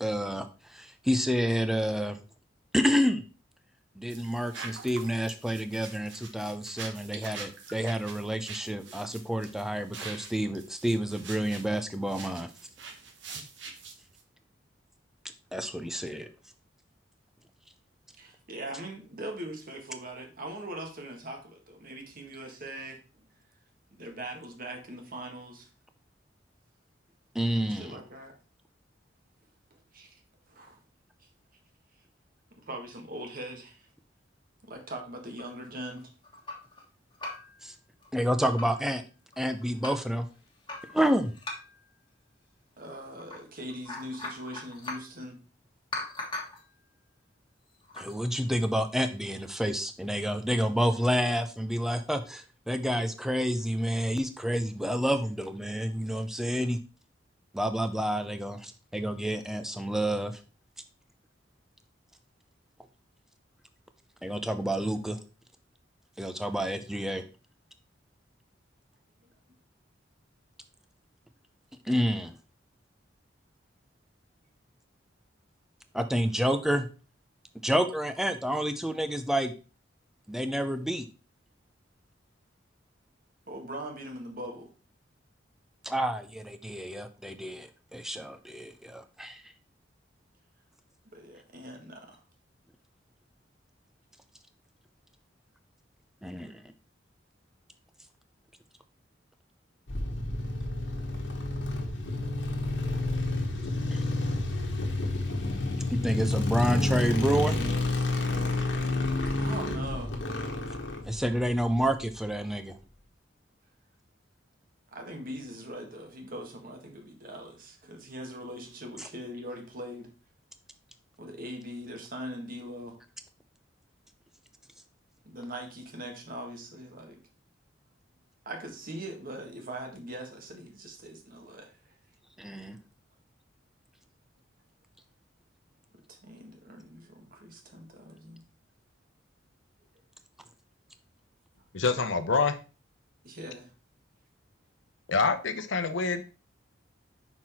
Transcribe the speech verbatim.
Uh, he said, uh, didn't Marks and Steve Nash play together in two thousand seven? They had a they had a relationship. I supported the hire because Steve Steve is a brilliant basketball mind. That's what he said. Yeah, I mean, they'll be respectful about it. I wonder what else they're going to talk about, though. Maybe Team U S A, their battles back in the finals. Mm. Shit like that. Probably some old heads. Like, talk about the younger gen. They going to talk about Ant. Ant beat both of them. uh, K D's new situation in Houston. What you think about Ant being the face? And they go, they gonna both laugh and be like, huh, "That guy's crazy, man. He's crazy, but I love him though, man. You know what I'm saying?" He, blah blah blah. They gonna, they gonna get Ant some love. They gonna talk about Luka. They gonna talk about S G A. Mm. I think Joker. Joker and Ant, the only two niggas, like, they never beat. Well, Bron beat him in the bubble. Ah, yeah, they did. Yep, they did. They sure did, yep. But yeah, and, uh... Mm. You think it's a Bron trade brewing? I don't know. They said there ain't no market for that nigga. I think Bees is right, though. If he goes somewhere, I think it would be Dallas. Because he has a relationship with Kidd. He already played with A D. They're signing D-Lo. The Nike connection, obviously. Like, I could see it, but if I had to guess, I'd say he just stays in L A. Mm-hmm. Retained earnings will increase ten thousand. You still talking about Bron? Yeah. Yeah, I think it's kind of weird.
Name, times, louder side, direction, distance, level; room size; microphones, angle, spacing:
voice 1, 0.0-2.2 2.7-3.2 4.0-12.5 15.5-16.3 27.3-28.0 37.6-37.7 38.1-39.0 39.4-40.3 40.9-41.3 48.0-56.8 57.5-60.4 64.2-65.2 66.2-67.2 71.8-72.4 75.9-76.9 77.6-79.5 80.3-81.0 85.8-89.4 96.2-96.6 103.9-104.0 105.9-107.6 111.1-112.8 132.4-132.8, equal, ahead, 0.6 m, -29 dB
Washing and scrubbing, 4.1-14.2, right 5 dB, 75° right, 1.2 m, -44 dB
voice 2, 18.2-23.0 24.0-25.7 27.7-28.4 29.9-30.2 30.5-30.8 31.2-31.3 32.5-33.9 34.7-36.1 42.8-45.4 83.5-84.7 91.1-92.2 109.4-110.2 114.9-120.1 121.2-123.0 125.2-127.2 128.4-131.9 136.1-138.4 143.2-143.7, right 1 dB, 50° right, 1.5 m, -41 dB
sound 1, 35.4-36.8 37.1-37.6 38.0-38.1 38.3-38.8 39.3-40.1 40.7-41.9 42.9-43.4 43.7-45.2 45.9-46.7 47.8-48.1, left 2 dB, 25° left, 1.6 m, -40 dB
sound 2, 99.9-112.1, left 2 dB, 70° left, 1.4 m, -30 dB
voice 3, 141.7-142.5 145.1-146.2, left 4 dB, 90° left, 0.8 m, -26 dB
5.9 x 4.6 x 4.2 m
head